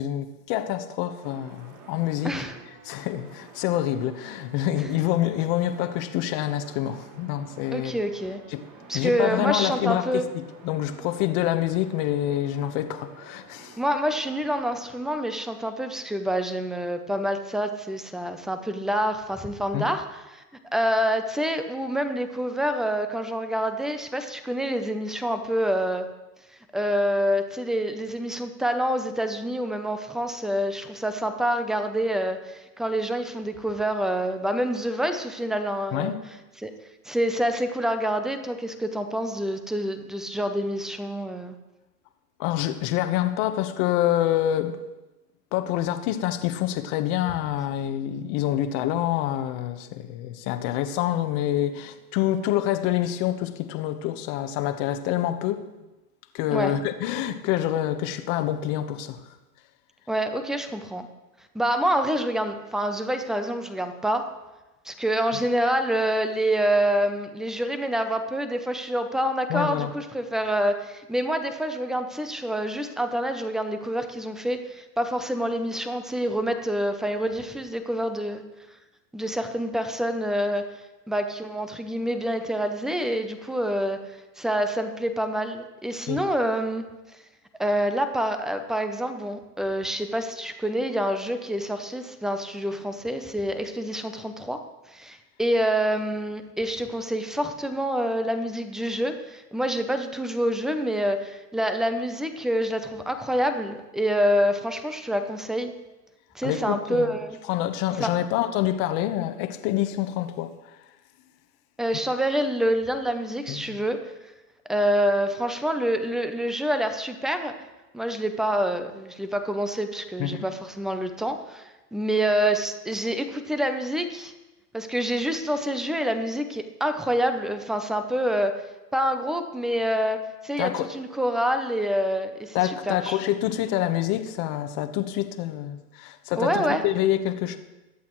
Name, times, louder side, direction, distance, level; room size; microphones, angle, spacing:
voice 1, 0.0-2.3 2.8-8.0 8.5-8.7 8.9-13.8 19.7-19.9 35.9-36.2 42.4-44.8 45.5-55.6 56.3-59.2 69.5-69.9 86.1-86.3 106.4-107.2 107.5-110.5 113.5-113.8 120.2-120.5 130.6-130.9 132.5-137.6, left 12 dB, 40° left, 1.1 m, -26 dB
sound 1, 1.2-15.1, right 4 dB, 30° right, 2.4 m, -50 dB
voice 2, 2.2-2.6 7.7-8.4 8.9-10.2 13.8-20.4 20.7-26.1 26.7-36.1 36.6-36.7 37.1-41.5 56.5-56.7 60.1-61.1 61.5-64.3 64.9-78.4 79.1-80.6 81.1-84.0 84.4-86.8 87.6-94.6 94.9-105.7 106.3-107.4 108.0-108.1 111.8-114.0 114.7-117.5 117.9-121.6 121.9-124.3 124.7-128.5 128.9-130.2 130.4-132.6 132.9-133.2 136.4-136.8, equal, ahead, 0.5 m, -27 dB
21.5 x 8.3 x 3.1 m
hypercardioid pair, 125°, 47 cm